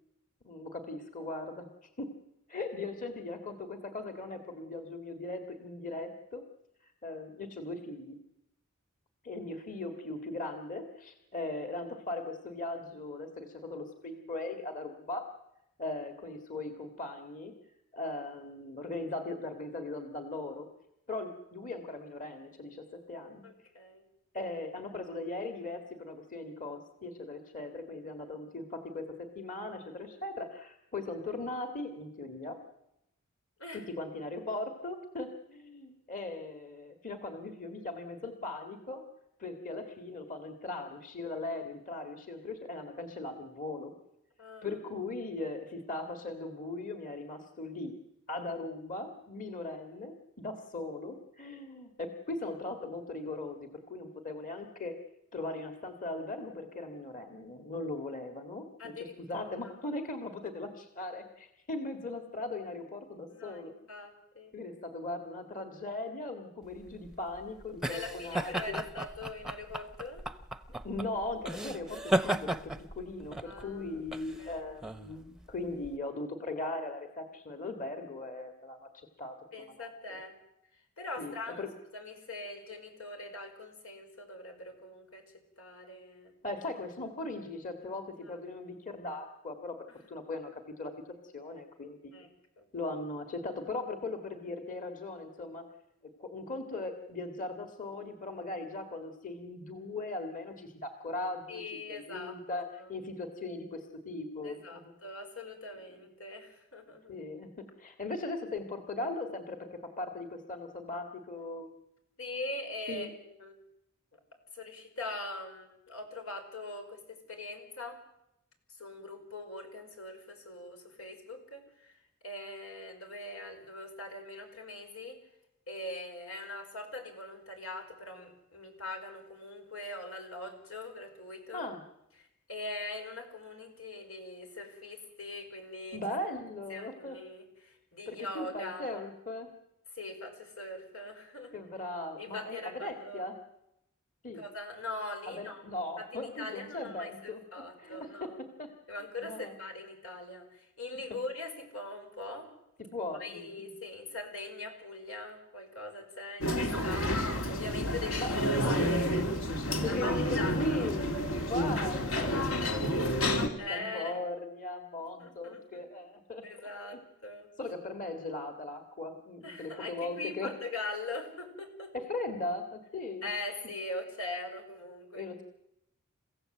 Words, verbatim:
Non lo capisco, guarda. Di recente ti racconto questa cosa che non è proprio un viaggio mio diretto, indiretto. Eh, io ho due figli e il mio figlio più, più grande eh, è andato a fare questo viaggio, adesso che c'è stato lo Spring Break ad Aruba, eh, con i suoi compagni, ehm, organizzati, organizzati da, da loro. Però lui è ancora minorenne, c'ha diciassette anni. Ok. Eh, hanno preso degli aerei diversi per una questione di costi, eccetera, eccetera, quindi siamo andati tutti infatti questa settimana, eccetera, eccetera. Poi sono tornati, in teoria, tutti quanti in aeroporto, e fino a quando mio figlio mi chiama in mezzo al panico, perché alla fine lo fanno entrare, uscire dall'aereo, entrare, uscire, entrare, uscire, e hanno cancellato il volo. Per Ah, cui eh, si stava facendo buio, mi è rimasto lì ad Aruba, minorenne, da solo. E qui sono tra l'altro molto rigorosi, per cui non potevo neanche trovare una stanza d'albergo perché era minorenne, non lo volevano. Dice scusate, ma addirittura. non è che non la potete lasciare in mezzo alla strada o in aeroporto da No, solo. infatti. Quindi è stato, guarda, una tragedia, un pomeriggio di panico, di E alla fine però era telefonate. stato in aeroporto? No, anche il mio aeroporto è piccolo perché è piccolino, per Ah, cui, ehm, quindi ho dovuto pregare alla reception dell'albergo e me l'hanno accettato pensa a buonanotte. te. Però Sì, e strano, per- scusami, se il genitore dà il consenso, dovrebbero comunque accettare. eh, sai come sono un po' rigidi, certe volte si Ah, perdono un bicchiere d'acqua, però per fortuna poi hanno capito la situazione e quindi ecco. lo hanno accettato. Però per quello per dirti, hai ragione, insomma, eh, co- un conto è viaggiare da soli, però magari già quando si è in due almeno ci si dà coraggio, ci Sì, si aiuta in esatto. situazioni di questo tipo. Esatto, assolutamente. Sì. E invece adesso sei in Portogallo, sempre perché fa parte di questo anno sabbatico? Sì, e Sì? mm, sono riuscita, mm, ho trovato questa esperienza su un gruppo Work and Surf su, su Facebook, eh, dove al- dovevo stare almeno tre mesi e è una sorta di volontariato, però m- mi pagano comunque, ho l'alloggio gratuito Ah, e è in una community di surfisti, quindi ci sono bello! lezioni di Perché tu fai yoga. surf? Sì, faccio surf. Che bravo! Ma Infatti è a era quello. Venezia? Sì. Cosa? No, A lì no. Ven- no, Infatti in qui Italia non non c'è ho mai vento. surfato, no. Devo ancora No, surfare in Italia. In Liguria si può un po', si può. poi Mm. sì, in Sardegna, Puglia, qualcosa c'è in città. Ovviamente devi Ma conoscere la perché, perché qui, pareggiata. wow, Eh. California, Montauk, eh. Esatto. Solo che per me è gelata l'acqua, mm, tutte le poche Anche qui volte in che... Portogallo. È fredda? Ah, sì? Eh sì, oceano Io comunque. non-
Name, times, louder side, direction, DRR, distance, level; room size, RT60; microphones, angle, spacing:
voice 1, 0.4-1.7 2.0-2.1 2.5-6.4 7.0-8.2 9.2-15.3 15.8-17.6 17.9-20.7 21.1-23.4 24.3-29.0 29.4-32.6 33.7-39.0 39.4-43.9 44.6-47.9 48.3-55.0 55.3-63.7 64.5-68.8 70.8-78.8 79.2-79.9 81.2-81.7 86.4-89.8 90.1-90.9 91.3-92.2 92.7-95.6 96.2-101.6 101.9-105.0 107.1-111.7 112.9-113.1 131.5-131.8 135.9-137.2 138.1-139.5 141.5-143.4 144.2-144.4 145.3-147.4 147.8-148.3 148.6-148.7 149.2-149.5 152.8-153.7 158.2-158.3 159.7-161.1 161.5-166.4 166.9-167.0 167.6-170.5 171.9-173.3 175.2-175.4, left 2 dB, 40° left, 5 dB, 1.9 m, -39 dB
voice 2, 23.4-24.0 33.6-33.9 44.4-44.8 58.8-59.5 63.3-63.6 63.9-64.5 67.9-70.3 73.5-74.0 74.4-74.6 79.5-80.4 81.0-81.6 81.9-85.2 85.6-86.3 88.3-88.4 89.9-90.0 92.1-92.3 92.6-92.7 101.5-102.3 102.8-102.9 104.4-107.1 112.2-113.7 114.5-118.0 118.7-121.9 122.2-125.2 125.7-131.7 132.2-136.0 136.7-139.0 139.9-141.5 142.2-143.3 144.4-145.6 146.0-148.4 148.9-152.5 153.2-159.3 159.8-160.9 163.6-164.2 165.2-165.8 166.4-167.5 169.4-171.9 173.2-175.2, left 2 dB, 90° left, 4 dB, 5.1 m, -42 dB
sound 1, 66.7-75.9, right 1 dB, 5° right, 0.8 m, -35 dB
sound 2, 156.4-163.5, equal, 70° left, 2.4 m, -30 dB
30.0 x 16.0 x 7.9 m, 0.86 s
head